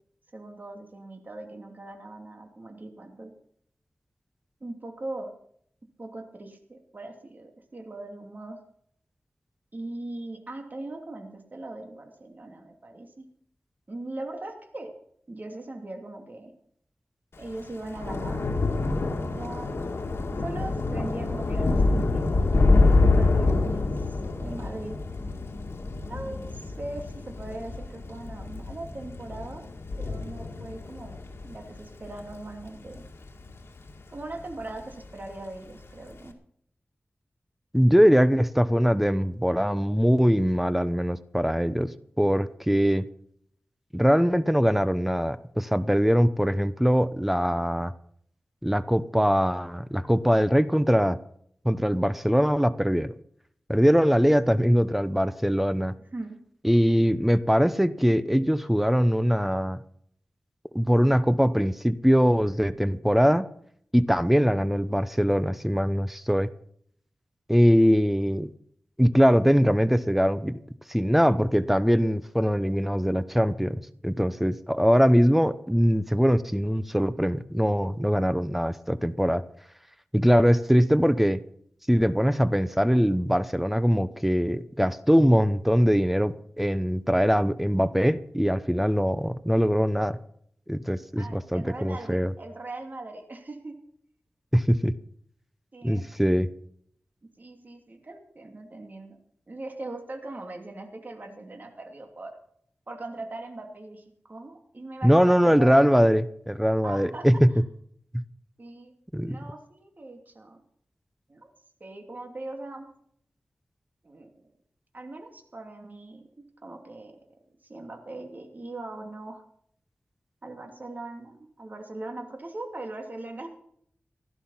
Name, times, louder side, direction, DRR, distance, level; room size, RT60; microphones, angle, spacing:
voice 1, 0.3-3.3 4.6-5.3 6.0-8.6 9.7-13.3 13.9-14.9 15.3-16.5 17.4-18.4 19.2-19.8 20.3-22.5 23.1-24.1 24.4-25.0 26.0-29.6 30.0-33.0 34.1-36.3 56.1-56.4 91.2-93.8 95.7-96.1 97.2-99.2 99.5-102.4 102.9-106.1 106.8-107.3 108.6-108.9 109.3-110.6 111.3-111.5 111.8-112.9 114.0-114.3 114.9-117.2 117.6-119.4 120.4-123.5, right 2 dB, 45° right, 3 dB, 2.8 m, -40 dB
Thunder / Rain, 17.4-34.0 34.4-34.8 35.1-35.3, left 3 dB, 75° left, 2.1 m, -26 dB
voice 2, 37.7-41.9 42.2-43.1 43.9-47.9 48.6-51.2 51.6-53.1 53.7-55.9 56.6-59.8 60.7-63.5 63.9-66.5 67.5-68.5 69.0-70.6 70.9-79.4 80.1-81.4 81.9-90.2 90.7-92.3 94.5-94.9 95.8-96.5 105.0-107.5 108.1-108.2 109.1-109.4, equal, 5° right, 13 dB, 0.8 m, -22 dB
16.0 x 11.5 x 5.8 m, 0.66 s
wide cardioid pair, 80°, 4 cm